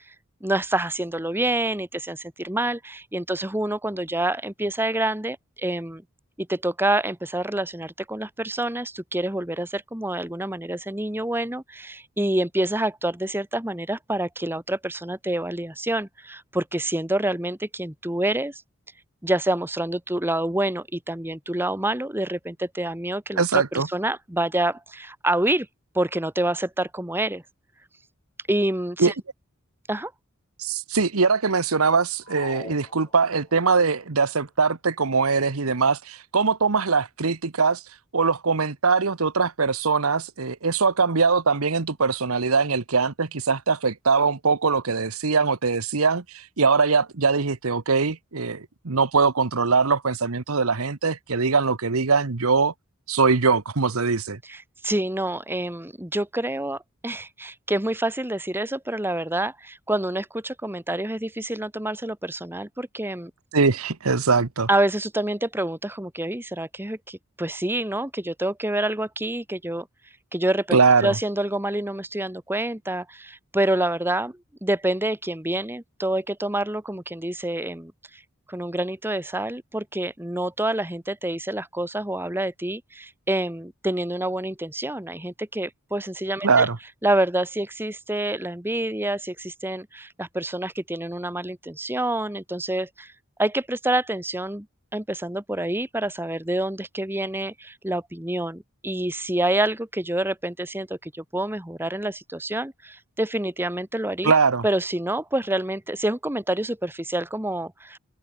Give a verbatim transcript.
no estás haciéndolo bien y te hacían sentir mal. Y entonces uno cuando ya empieza de grande, em, y te toca empezar a relacionarte con las personas, tú quieres volver a ser como de alguna manera ese niño bueno y empiezas a actuar de ciertas maneras para que la otra persona te dé validación, porque siendo realmente quien tú eres, ya sea mostrando tu lado bueno y también tu lado malo, de repente te da miedo que la otra Exacto. persona vaya a huir porque no te va a aceptar como eres. Y, mm, Y sí, ajá, sí, y ahora que mencionabas, eh, y disculpa, el tema de de aceptarte como eres y demás, ¿cómo tomas las críticas o los comentarios de otras personas? Eh, ¿eso ha cambiado también en tu personalidad, en el que antes quizás te afectaba un poco lo que decían o te decían, y ahora ya ya dijiste: "Okey, eh, no puedo controlar los pensamientos de la gente, que digan lo que digan, yo soy yo", como se dice? sí, no, em, yo creo que es muy fácil decir eso, pero la verdad, cuando uno escucha comentarios es difícil no tomárselo personal porque mm, Sí, exacto. a veces tú también te preguntas como que, ay, ¿será que, que pues sí, ¿no? Que yo tengo que ver algo aquí, que yo, que yo de repente estoy Claro, haciendo algo mal y no me estoy dando cuenta, pero la verdad depende de quién viene, todo hay que tomarlo como quien dice, em, con un granito de sal, porque no toda la gente te dice las cosas o habla de ti em, teniendo una buena intención. Hay gente que, pues sencillamente, claro, la verdad sí existe la envidia, sí existen las personas que tienen una mala intención, entonces hay que prestar atención empezando por ahí para saber de dónde es que viene la opinión. Y si hay algo que yo de repente siento que yo puedo mejorar en la situación, definitivamente lo haría. claro. Pero si no, pues realmente, si es un comentario superficial como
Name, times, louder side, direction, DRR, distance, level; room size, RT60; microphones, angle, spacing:
voice 1, 0.4-6.0 6.4-18.6 19.2-25.7 25.9-27.4 28.5-29.1 29.9-30.1 54.4-63.3 64.7-69.9 70.3-78.2 78.5-86.7 87.0-93.1 93.4-94.7 94.9-104.3 104.6-108.0, right 1 dB, 10° right, 1.4 m, -27 dB
voice 2, 23.4-23.9 29.0-29.1 30.6-37.8 38.1-52.7 53.1-54.4 63.5-64.7 70.7-71.1 86.4-86.8 104.2-104.6, right 4 dB, 80° right, 1.1 m, -22 dB
sound 1, 32.2-33.7, left 3 dB, 25° left, 4.3 m, -42 dB
open air
head